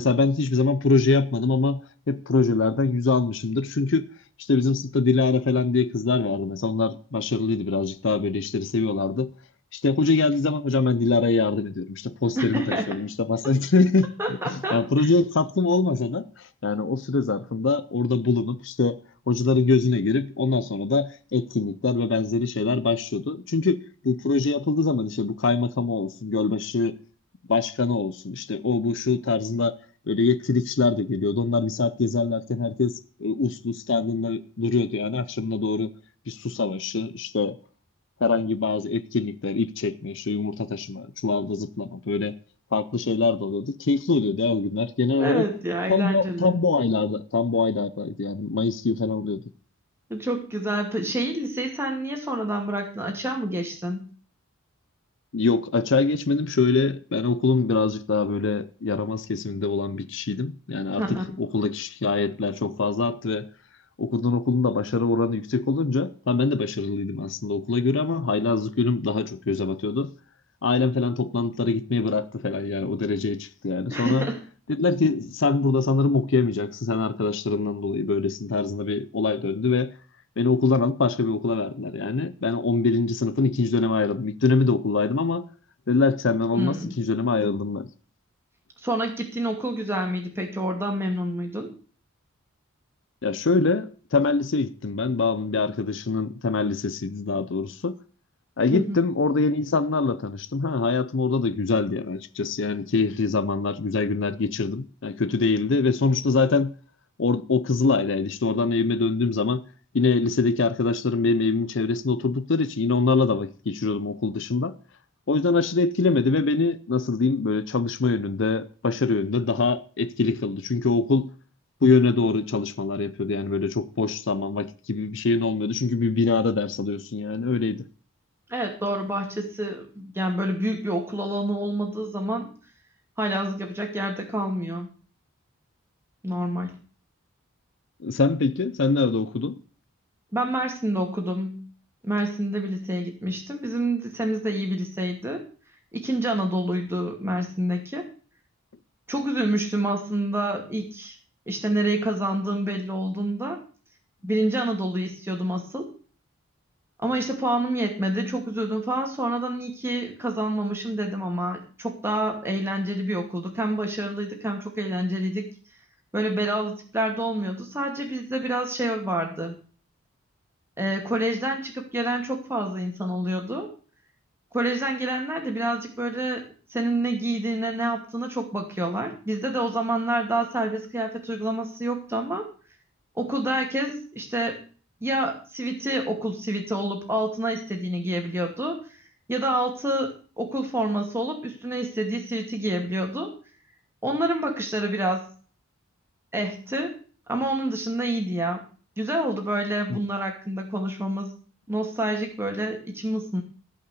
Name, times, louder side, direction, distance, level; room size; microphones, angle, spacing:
voice 1, 0.0-1.8 2.1-4.1 4.4-9.3 9.7-19.0 19.3-23.8 24.0-26.9 27.5-29.8 30.1-32.9 33.2-35.9 36.3-37.5 38.2-42.4 42.7-45.4 45.9-49.4 55.3-63.5 64.0-70.1 70.6-74.3 74.7-79.9 80.4-85.5 85.9-87.9 93.2-98.0 98.6-106.7 107.2-109.6 109.9-114.8 115.3-121.3 121.8-127.8 138.0-139.6 199.9-200.0, left 4 dB, 60° left, 0.6 m, -24 dB
voice 2, 12.4-13.0 14.2-15.1 45.1-46.6 50.1-54.1 61.0-61.2 73.9-74.4 86.5-86.9 88.8-91.7 98.7-99.0 128.5-132.5 133.2-134.9 136.2-136.8 140.3-141.7 142.0-145.4 145.9-148.1 149.1-151.2 151.5-153.6 154.2-155.9 157.0-165.5 166.1-169.5 170.8-173.7 174.5-182.5 183.2-184.6 185.0-188.8 189.3-193.3 194.0-195.3 196.3-197.0 197.3-198.6 199.0-201.3 201.7-203.4, right 1 dB, 10° right, 2.4 m, -27 dB
15.0 x 5.8 x 8.3 m
head